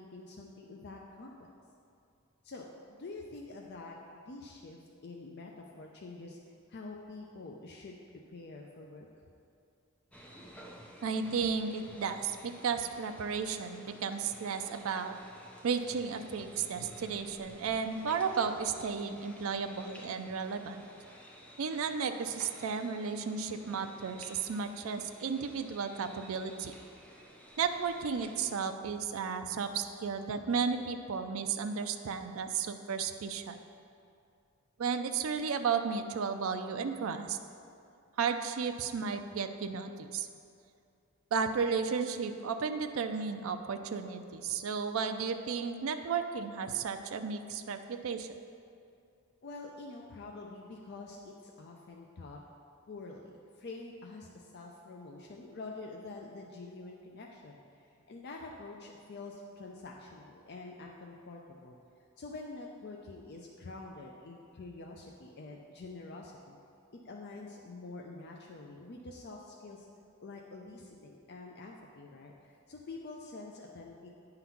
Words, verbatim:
in something that complex. So, do you think that this shift in metaphor changes how people should prepare for work? I think it does because preparation becomes less about reaching a fixed destination and more about staying employable and relevant. In an ecosystem, relationship matters as much as individual capability. Networking itself is a soft skill that many people misunderstand as superficial, when it's really about mutual value and trust. Hardships might get you noticed, but relationships often determine opportunities. So, why do you think networking has such a mixed reputation? Well, you know, probably because it's often taught poorly, framed as a self promotion rather than the genuine connection. And that approach feels transactional and uncomfortable. So, when networking is grounded in curiosity and generosity, it aligns more naturally with the soft skills like listening and empathy, right? So, people sense authentic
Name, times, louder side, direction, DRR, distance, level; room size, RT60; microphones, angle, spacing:
voice 1, 0.0-1.5 2.4-7.9 8.3-9.1 49.4-52.4 52.9-53.3 53.6-61.8 62.2-66.6 67.0-69.9 70.2-74.1, left 3 dB, 50° left, 0 dB, 0.5 m, -47 dB
sound 1, 10.1-28.5, equal, 5° left, 0.6 m, -53 dB
voice 2, 11.0-15.1 15.6-20.9 21.6-26.7 27.6-33.6 34.8-37.4 38.2-40.3 41.3-48.4, right 6 dB, 70° right, 7 dB, 0.4 m, -34 dB
9.1 x 3.9 x 5.8 m, 2.5 s
head